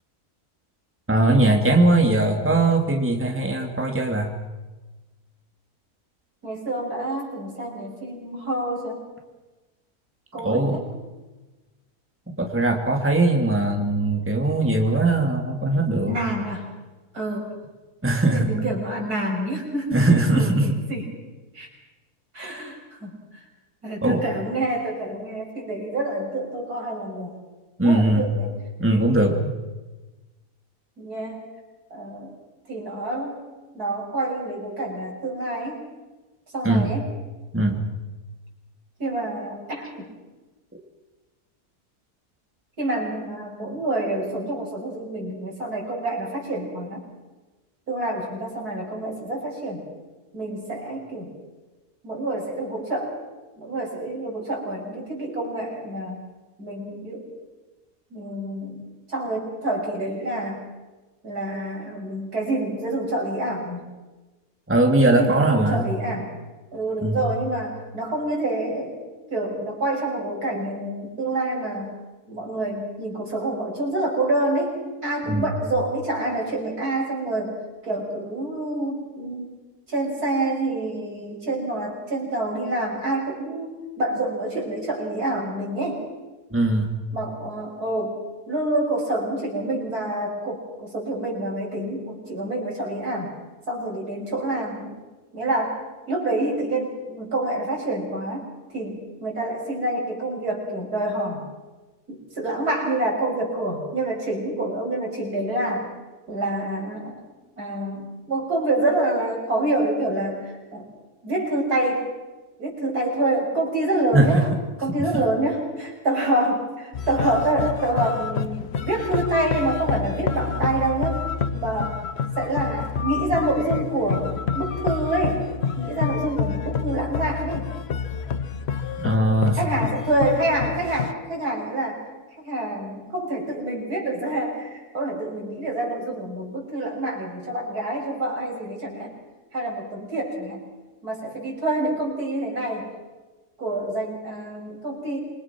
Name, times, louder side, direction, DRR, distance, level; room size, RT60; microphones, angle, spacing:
voice 1, 1.1-4.3 10.4-10.8 12.4-16.2 18.0-18.5 19.9-20.7 24.0-24.2 27.8-28.2 28.8-29.4 36.6-36.9 37.5-37.9 64.7-65.9 67.0-67.3 75.3-75.4 86.5-86.9 114.1-114.4 129.0-129.6, right 2 dB, 10° right, 2 dB, 2.5 m, -20 dB
voice 2, 6.4-9.1 10.3-10.8 16.0-16.7 17.1-17.5 18.3-20.0 20.3-21.1 21.5-21.7 22.3-23.4 23.8-27.3 27.8-28.5 31.0-31.5 31.9-32.3 32.7-33.4 33.7-35.8 36.5-37.1 39.0-40.1 42.8-47.0 47.9-49.8 50.3-51.3 52.0-53.1 53.6-56.2 56.6-57.3 58.1-58.8 59.1-60.6 61.2-63.8 65.0-66.3 66.7-68.9 69.3-71.9 72.3-74.8 75.0-77.6 77.8-79.5 79.9-86.0 87.1-93.3 93.7-94.9 95.3-95.8 96.1-98.5 98.7-101.4 102.1-105.9 106.3-107.2 107.6-110.9 111.2-112.1 112.6-114.4 114.8-121.2 121.5-122.0 122.4-125.4 125.8-127.7 129.5-132.0 132.4-139.1 139.5-140.6 141.0-142.9 143.6-145.2, right 1 dB, 75° right, -1 dB, 6.8 m, -27 dB
sound 1, 116.9-131.1, left 6 dB, 50° left, 1.0 m, -28 dB
27.0 x 24.0 x 6.1 m, 1.2 s
omnidirectional pair, 1.6 m